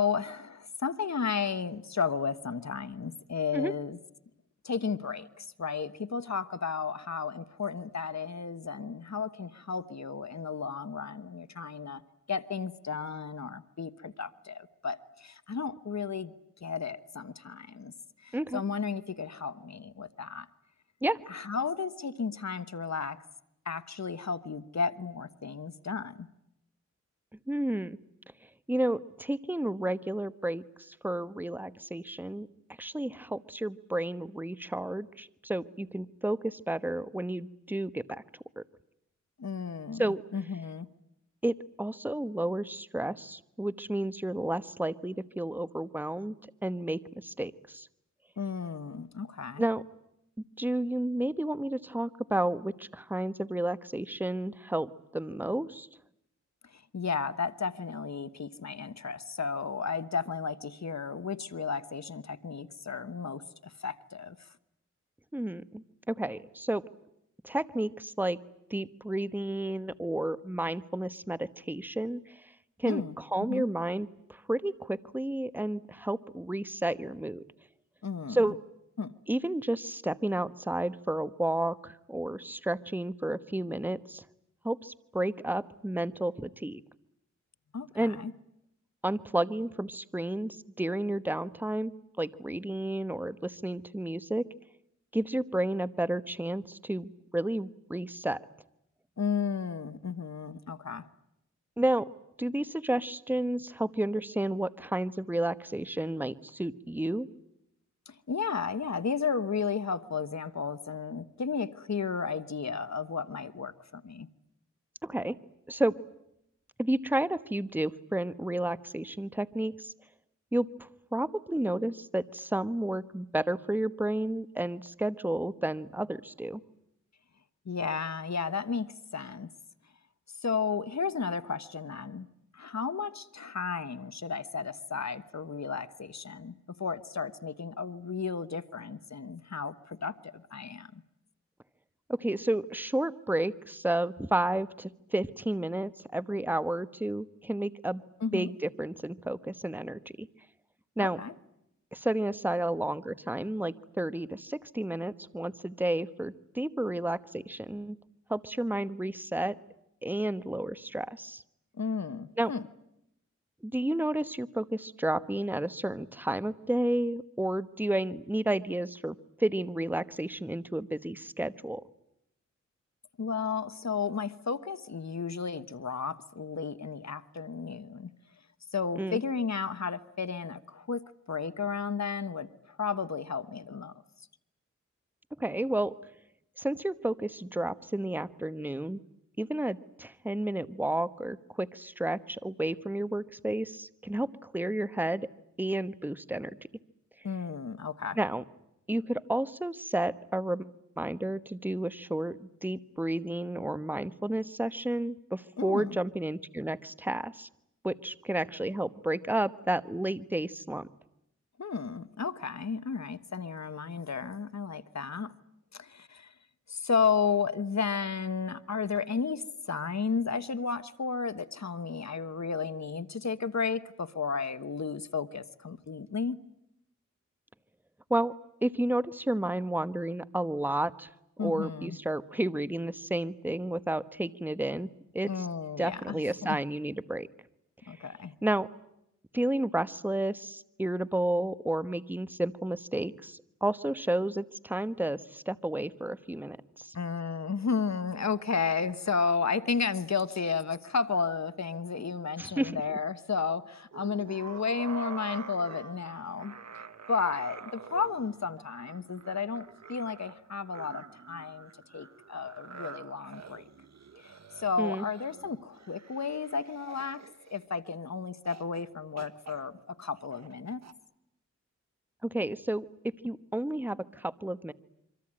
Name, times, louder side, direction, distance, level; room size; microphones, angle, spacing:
voice 1, 0.0-4.0 4.6-12.0 12.3-16.3 16.6-17.9 18.2-20.5 21.3-23.2 23.6-26.3 39.4-40.0 40.3-40.9 48.4-49.7 56.7-64.4 72.8-73.2 73.5-73.7 78.0-78.4 79.0-79.1 87.7-88.3 99.2-101.1 108.1-114.3 127.7-129.5 130.4-132.3 132.5-141.0 148.2-148.5 151.0-151.3 161.8-162.7 173.2-178.1 178.7-183.9 197.2-198.2 205.6-206.0 211.6-215.3 215.7-216.3 216.7-226.4 231.4-232.0 235.3-236.6 237.9-238.3 246.9-256.5 257.1-263.6 264.2-264.3 264.6-267.2 267.5-270.8, left 5 dB, 65° left, 1.2 m, -33 dB
voice 2, 27.5-28.0 28.7-32.5 32.8-38.2 38.6-38.7 40.0-40.2 41.4-46.3 46.6-47.9 49.6-49.8 50.6-55.9 65.3-66.8 67.4-68.4 68.7-72.5 72.8-77.4 78.3-78.6 79.3-84.2 84.6-86.8 87.9-88.2 89.0-91.9 92.2-94.4 95.1-98.4 101.8-102.1 102.4-107.3 115.0-115.3 115.7-115.9 116.8-119.9 120.5-126.6 142.1-148.0 148.3-150.3 151.0-151.2 151.9-158.0 158.3-159.5 160.0-161.4 162.4-162.5 163.6-171.8 179.0-179.2 185.4-185.9 186.6-189.0 189.4-195.3 195.6-196.5 198.1-198.4 198.9-200.7 201.0-207.5 207.8-210.9 228.1-228.3 228.6-231.1 231.4-234.9 235.1-235.5 235.8-237.3 237.8-238.0 238.4-238.7 239.3-247.0 252.4-252.7 264.8-265.0 272.2-272.8 273.2-274.7, right 1 dB, 5° right, 1.2 m, -31 dB
sound 1, 253.9-268.0 268.4-268.9 269.2-270.9, right 6 dB, 65° right, 1.4 m, -46 dB
26.5 x 25.0 x 8.8 m
cardioid pair, 50°, 29 cm